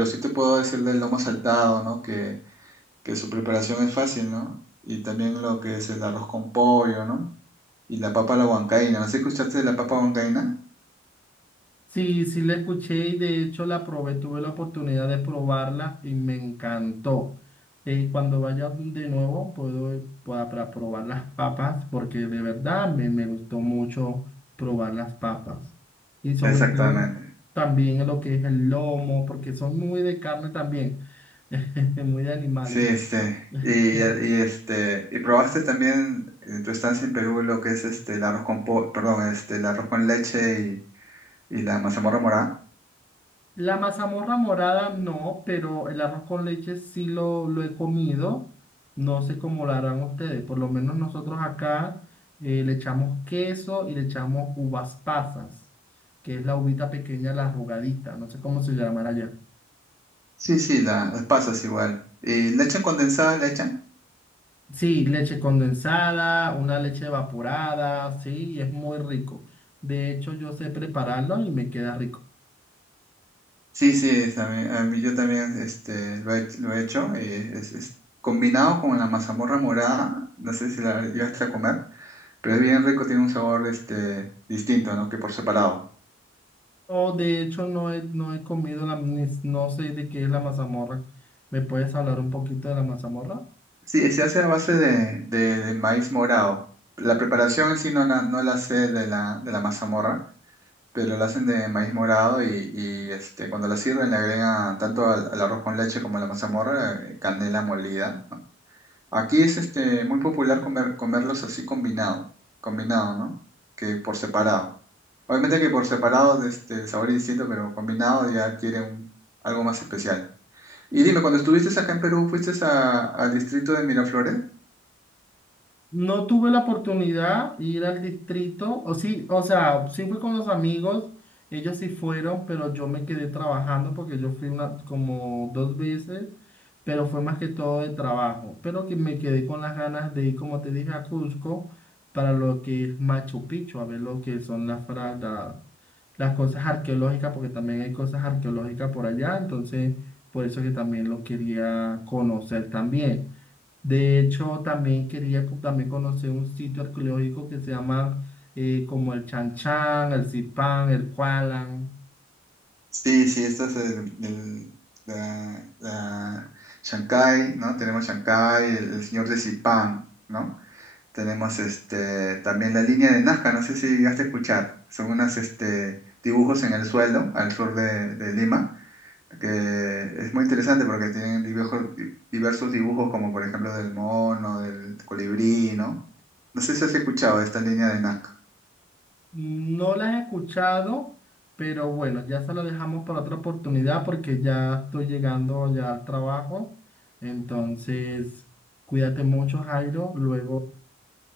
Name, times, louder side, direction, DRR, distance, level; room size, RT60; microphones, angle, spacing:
voice 1, 0.0-2.3 3.0-4.5 4.9-7.3 7.9-10.5 26.4-27.1 32.7-40.8 41.5-42.5 60.4-61.9 62.2-63.7 73.7-77.9 78.2-85.8 93.9-96.6 97.0-100.2 100.9-108.2 109.1-112.2 112.6-113.3 113.8-114.7 115.3-119.0 119.4-120.2 120.6-124.4 162.9-164.7 165.1-170.0 170.3-170.5 170.7-174.6 174.9-175.9 176.2-178.6 179.4-182.1 182.3-185.9 186.5-188.2, right 1 dB, 15° right, 2 dB, 2.5 m, -23 dB
voice 2, 11.9-17.3 17.8-24.2 24.6-25.6 26.2-27.0 27.5-31.2 31.5-32.9 33.2-34.1 43.6-48.4 49.0-51.9 52.4-55.5 56.2-59.3 64.7-69.4 69.8-72.2 86.9-91.0 91.5-93.4 125.9-131.1 131.5-136.3 136.9-141.7 142.1-145.6 146.2-150.0 150.3-153.2 153.8-158.2 158.6-161.9 189.3-191.1 191.6-196.7 197.2-198.3 198.9-200.6, left 2 dB, 10° left, 5 dB, 1.6 m, -26 dB
10.0 x 10.0 x 5.9 m, 0.41 s
head